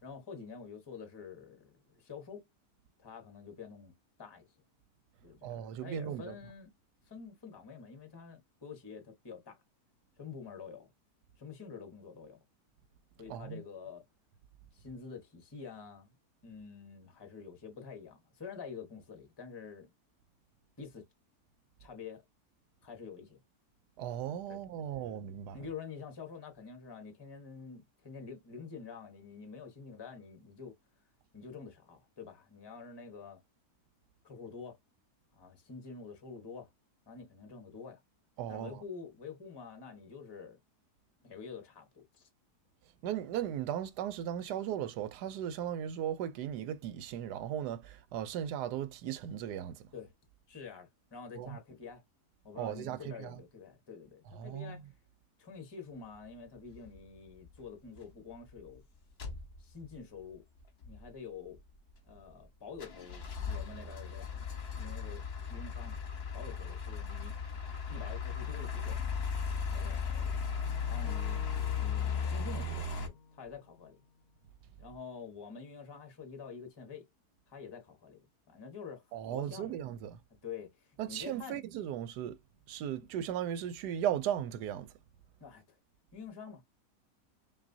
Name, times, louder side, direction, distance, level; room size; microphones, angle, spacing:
voice 1, 0.0-2.5 3.0-4.5 5.2-6.7 7.1-9.6 10.2-10.9 11.4-12.4 13.2-14.0 14.7-16.1 16.4-19.9 20.8-21.1 21.8-22.2 22.8-23.4 24.5-24.6 24.8-25.1 25.5-30.7 31.3-33.4 34.2-34.8 35.3-36.7 37.1-38.0 38.5-40.6 41.2-42.3 49.9-50.1 50.5-52.0 52.4-54.8 55.4-58.8 59.6-60.4 60.8-61.6 62.1-64.5 64.8-65.2 65.5-66.0 66.3-67.4 67.9-69.0 69.7-70.4 70.9-71.4 71.8-74.0 74.8-77.1 77.5-79.8 80.4-81.6 85.4-85.8 86.1-86.6, left 5 dB, 20° left, 0.9 m, -47 dB
voice 2, 5.4-6.4 13.3-13.6 24.0-25.6 38.4-38.8 43.0-49.8 51.4-51.6 52.6-53.4 54.4-54.8 79.1-80.2 81.0-82.4 82.7-84.9, right 10 dB, 85° right, 1.2 m, -37 dB
sound 1, 56.7-57.0 57.5-57.7 58.0-58.1 58.3-58.8 59.2-59.9 60.3-60.4 60.6-61.1 61.6-62.4 62.7-73.1, left 6 dB, 45° left, 1.1 m, -36 dB
Acoustic guitar, 71.1-74.4, left 5 dB, 70° left, 1.0 m, -53 dB
5.4 x 2.6 x 2.6 m
omnidirectional pair, 1.7 m